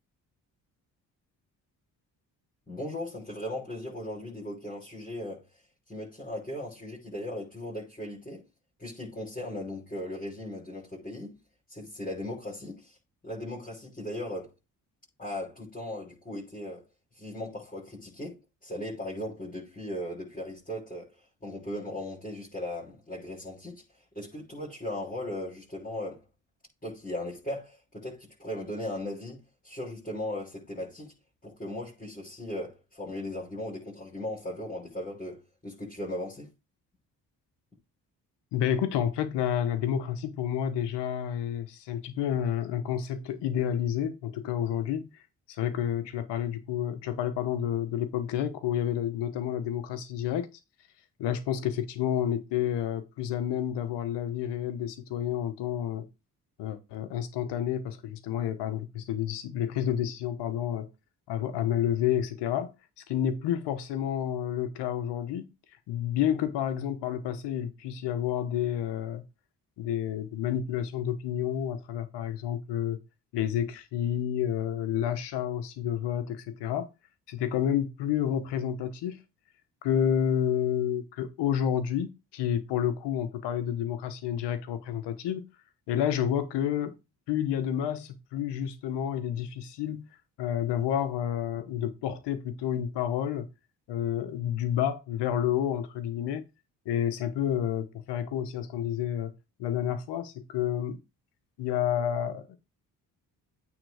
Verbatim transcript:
Bonjour, ça me fait vraiment plaisir aujourd'hui d'évoquer un sujet euh, qui me tient à cœur, un sujet qui d'ailleurs est toujours d'actualité, puisqu'il concerne euh, donc euh, le régime de notre pays, c'est c'est la démocratie. La démocratie qui d'ailleurs euh, a tout le temps euh, du coup été euh, vivement parfois critiquée. Ça l'est par exemple depuis, euh, depuis Aristote, euh, donc on peut même remonter jusqu'à la, la Grèce antique. Est-ce que toi tu as un rôle euh, justement, euh, toi qui es un expert, peut-être que tu pourrais me donner un avis sur justement euh, cette thématique pour que moi je puisse aussi euh, formuler des arguments ou des contre-arguments en faveur ou en défaveur de, de ce que tu vas m'avancer? Ben écoute, en fait, la, la démocratie pour moi déjà, euh, c'est un petit peu un, un concept idéalisé, en tout cas aujourd'hui. C'est vrai que tu l'as parlé du coup, euh, tu as parlé pardon de, de l'époque grecque où il y avait la- notamment la démocratie directe. Là, je pense qu'effectivement, on était euh, plus à même d'avoir l'avis réel des citoyens en temps euh, euh, instantané parce que justement, il y avait par exemple les prises de, déci- les prises de décision pardon, euh, à, vo- à main levée, et cetera. Ce qui n'est plus forcément euh, le cas aujourd'hui. Bien que, par exemple, par le passé, il puisse y avoir des, euh, des, des manipulations d'opinion à travers, par exemple, euh, les écrits, euh, l'achat aussi de votes, et cetera. C'était quand même plus représentatif que, que aujourd'hui, qui, pour le coup, on peut parler de démocratie indirecte ou représentative. Et là, je vois que plus il y a de masse, plus justement il est difficile euh, d'avoir, euh, de porter plutôt une parole euh, du bas vers le haut, entre guillemets. Et c'est un peu, euh, pour faire écho aussi à ce qu'on disait euh, la dernière fois, c'est que il y a,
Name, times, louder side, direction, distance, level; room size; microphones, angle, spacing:
voice 1, 2.7-5.4 5.9-8.4 8.8-11.4 11.7-13.0 13.2-14.5 15.2-16.9 17.1-23.8 24.1-26.2 26.8-31.1 31.4-36.5, left 1 dB, 20° left, 5.7 m, -37 dB
voice 2, 38.5-45.1 45.5-50.5 51.2-56.1 56.6-60.9 61.3-62.7 63.1-65.5 65.9-69.2 69.8-73.0 73.3-76.9 77.3-79.2 79.8-85.4 85.9-87.0 87.3-93.5 93.9-96.5 96.9-99.3 99.6-101.0 101.6-102.6, left 10 dB, 80° left, 1.1 m, -30 dB
9.0 x 3.8 x 4.9 m
supercardioid pair, 50°, 41 cm